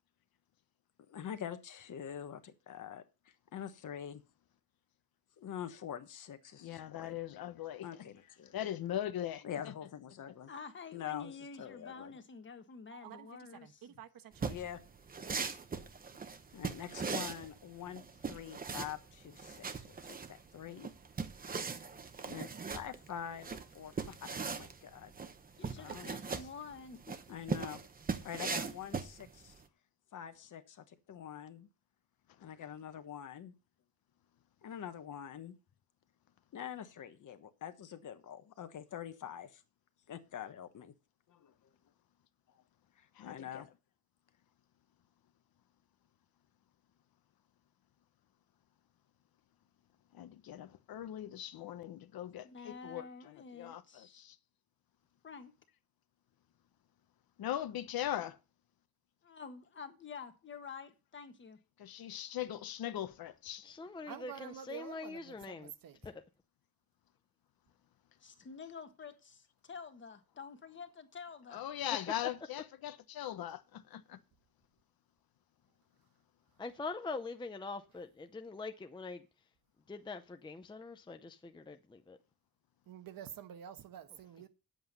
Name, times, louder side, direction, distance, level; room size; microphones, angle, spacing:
voice 1, 1.1-4.2 5.4-7.2 7.8-8.5 9.4-10.5 10.9-11.3 11.6-12.1 14.4-14.8 16.5-20.9 22.3-25.1 25.8-26.2 27.3-27.8 28.2-29.5 30.1-31.7 32.4-33.5 34.6-35.5 36.5-39.6 40.1-40.9 41.3-41.5 43.2-43.7, left 9 dB, 55° left, 1.2 m, -45 dB
voice 2, 6.6-7.9 8.5-9.7 43.2-43.6 50.1-53.1 53.5-54.4 57.4-58.3 61.8-63.7 71.5-74.2, left 12 dB, 80° left, 1.0 m, -40 dB
voice 3, 10.5-13.9 25.6-27.4 52.4-54.2 55.2-55.5 59.2-61.6 68.2-71.6, left 5 dB, 30° left, 1.4 m, -49 dB
voice 4, 12.9-14.6 18.3-18.4 64.1-66.0 82.9-84.5, right 8 dB, 65° right, 1.3 m, -49 dB
sound 1, 14.3-29.6, right 5 dB, 25° right, 0.8 m, -40 dB
voice 5, 63.6-65.7 66.0-66.2 76.6-79.2 79.9-82.2, left 3 dB, 15° left, 0.5 m, -44 dB
9.8 x 8.0 x 5.3 m
wide cardioid pair, 180°, 36 cm